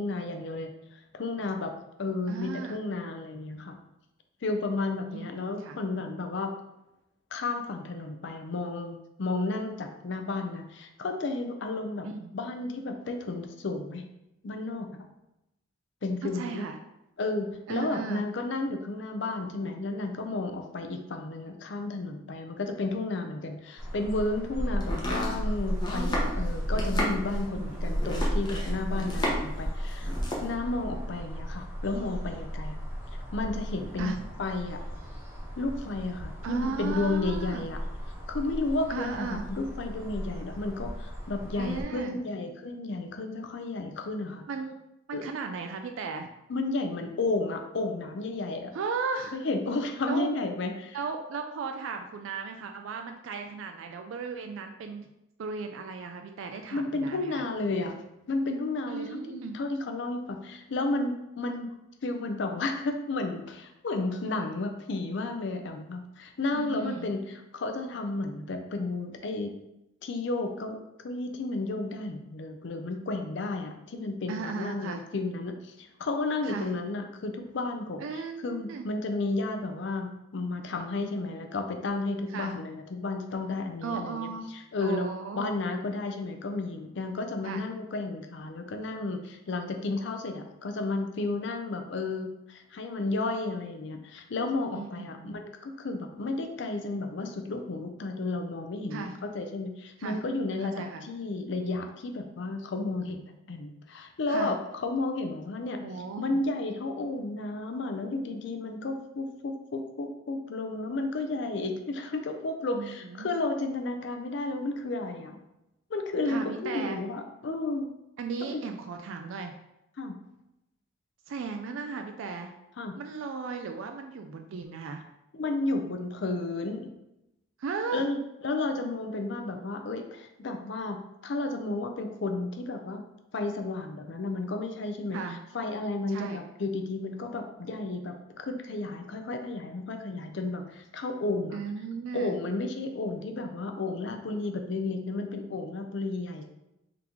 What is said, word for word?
ทุ่งนาอย่างเดียวเลยทุ่งนาแบบเอออ่มีแต่ทุ่งนาาอะไรเงี้ยค่ะฟิลประมาณแบบอืมเนี้ยแล้วค่ะคนแบบแบบว่าข้ามฝั่งถนนไปอะมองมองนั่งจากหน้าบ้านนะเข้าใจอารมณ์แบบอืมบ้านที่แบบใต้ถุนสูงไหมบ้านนอกอะ เป็นฟิเข้าใจลนั้นอะค่ะเอออ่าแล้วแบบนางก็นั่งอยู่ข้างหน้าบ้านใช่ไหมแล้วนางก็มองออกไปอีกฝั่งหนึ่งอะข้ามถนนไปมันก็จะเป็นทุ่งนาเหมือนกันเป็นเวิ้งทุ่งนาแบบกว้างไปอะเออก็จะไม่มีบ้านคนเหมือนกันตรงที่แบบหน้าบ้านนางมองไปน้ามองออกไปอย่างเงี้ยค่ะแล้วมองไปไกลๆอะมันจะเห็นเป็นอ่าไฟอะลูกไฟอะค่ะที่อ่มันเป็นดวงาใหญ่ๆอะคือไม่รู้ว่าคืออะไรอ่าอ่าค่ะลูกไฟดวงใหญ่ๆแล้วมันก็แบบใหญ่เอ๊ขึ้นะใหญ่ขึ้นใหญ่ขึ้นค่อยๆใหญ่ขึ้นอะค่ะ มันมันขนาดไหนคะพี่แต่มันใหญ่เหมือนโอ่งอะโอ่งน้ำใหญ่ๆอะฮเคยะเห็นโอ่งน้ำใหแล้วญ่ๆไหมแล้วแล้วพอถามคุณน้าไหมคะว่ามันไกลขนาดไหนแล้วบริเวณนั้นเป็นบริเวณอะไรอะคะพี่แต่ได้ถามันมเป็นทุ่งนาคุณน้าไหมคะเลยอะมันเป็นทุ่งนาอืเลยเท่าที่เท่ามที่เขาเล่าให้ฟังแล้วมันมันฟิลมันแบบว่าเหมือนเหมือนหนังแบบผีมากเลยอะแอมแบบนั่งอืมอืมแล้วมันเป็นเขาจะทำเหมือนแบบเป็นไอ้ที่โยกเก้าเก้าอี้ที่มันโยกได้หรือหรือมันแกว่งได้อะที่มันเป็นอ่าแบบอ่าอ่าค่ะนั่งอะไรฟิลนั้นอะเขาก็นั่งอยู่ตรงนั้นค่ะอะคือทุกบ้านของ เคือออมันจะมีญาติแบบว่ามาทำให้ใช่ไหมแล้วก็เอาไปตั้งให้ทุกบ้านเลยค่ะนะทุกบ้านจะต้องได้อันนี้อ๋ออ๋ออะไรเงี้ยเอออ๋อแล้วบ้านน้าก็ได้ใช่ไหมก็มีนางก็จะมานั่งค่ะแกว่งขาแล้วก็นั่งหลังจากกินข้าวเสร็จอ่ะก็จะมันฟิลนั่งแบบเออให้มันย่อยอะไรอย่างเงี้ยแล้วมองออกไปอ่ะอืมมันก็คือแบบไม่ได้ไกลจนแบบว่าสุดลูกหูลูกตาจนเรามองไม่เห็นค่ะเข้าใจใช่ไหมมัค่ะนก็อยู่ในเข้าใจค่ะระดับที่ระยะที่แบบว่าเขามองเห็นอะแอมแล้วแบบค่ะเขามองเห็นบอกว่าเนี่ย โอ้มันใหญ่เท่าโอ่งน้ำอ่ะแล้วอยู่ดีๆมันก็ฟุบฟุบฟุบฟุบฟุบลงแล้วมันก็ใหญ่ขึ้นแล้วมันก็ฟุบลงอืคือเรามจินตนาการไม่ได้แล้ววามันคืออะไรอ่ะมันคืออะไรก็ไม่ค่ะพี่แต่รู้อ่ะเอออันนี้ก็เป็นแอมขอถามหน่อย ค่ะแสงนั่นนะคะพี่แต่มันค่ะลอยหรือว่ามันอยู่บนดินนะคะมันอยู่บนพื้น ฮะแล้วแล้วเราจะมองเป็นว่าแบบว่าเอ้ยแบบว่าถ้าเราจะมองว่าเป็นคนที่แบบว่าไฟสว่างแบบนั้นนะมันก็ไม่ใช่ใช่ไหมค่ะไฟอะไรมันใช่จะแบบอยู่ดีๆมันก็แบบใหญ่แบบขึ้นขยายค่อยๆขยายค่อยๆขยายจนแบบเท่าโอ่งอ่ะโอ่างมันไม่ใช่โอ่งที่แบบว่าโอ่งลาดบุรีแบบเล็กๆนะมันเป็นโอ่งลาดบุรีใหญ่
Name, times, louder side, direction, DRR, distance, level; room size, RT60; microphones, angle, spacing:
voice 1, 0.0-1.7 2.0-3.8 4.4-6.5 7.3-12.1 12.3-14.1 14.4-15.0 16.0-16.6 17.2-30.1 30.4-32.8 33.3-34.1 34.4-34.8 35.6-37.8 38.3-44.4 45.1-45.2 46.5-48.7 49.3-51.0 56.7-58.0 58.3-61.7 62.0-69.5 70.0-70.8 71.0-99.1 99.3-105.8 106.2-115.4 115.9-117.9 118.5-118.6 120.0-120.1 122.8-122.9 125.3-126.9 127.9-133.0 133.3-135.2 135.5-141.6 142.1-146.4, left 2 dB, 60° left, 5 dB, 0.5 m, -32 dB
voice 2, 2.3-2.8 5.1-5.8 12.0-12.3 16.2-16.8 17.7-18.2 27.6-27.9 34.0-34.2 36.4-37.6 38.9-39.4 41.5-42.2 44.5-44.8 45.1-46.3 48.7-49.4 50.1-50.3 50.9-55.1 55.4-57.5 58.9-59.6 66.5-67.1 74.3-75.0 76.4-76.7 78.0-78.9 82.3-82.5 83.8-84.5 84.8-85.5 87.4-87.6 94.7-95.4 98.9-99.2 100.0-100.2 100.6-101.1 104.3-104.5 105.8-106.4 112.7-113.3 116.3-117.0 118.2-119.5 121.3-122.5 123.0-125.1 127.6-128.1 135.1-135.4 136.1-136.4 141.5-142.4, right 5 dB, 75° right, 5 dB, 0.3 m, -36 dB
sound 1, 23.8-41.8, equal, 10° right, 0.9 m, -34 dB
Domestic sounds home sounds, 24.8-29.6 29.9-30.5, left 1 dB, 20° left, 0.7 m, -33 dB
3.8 x 3.0 x 3.5 m, 0.88 s
head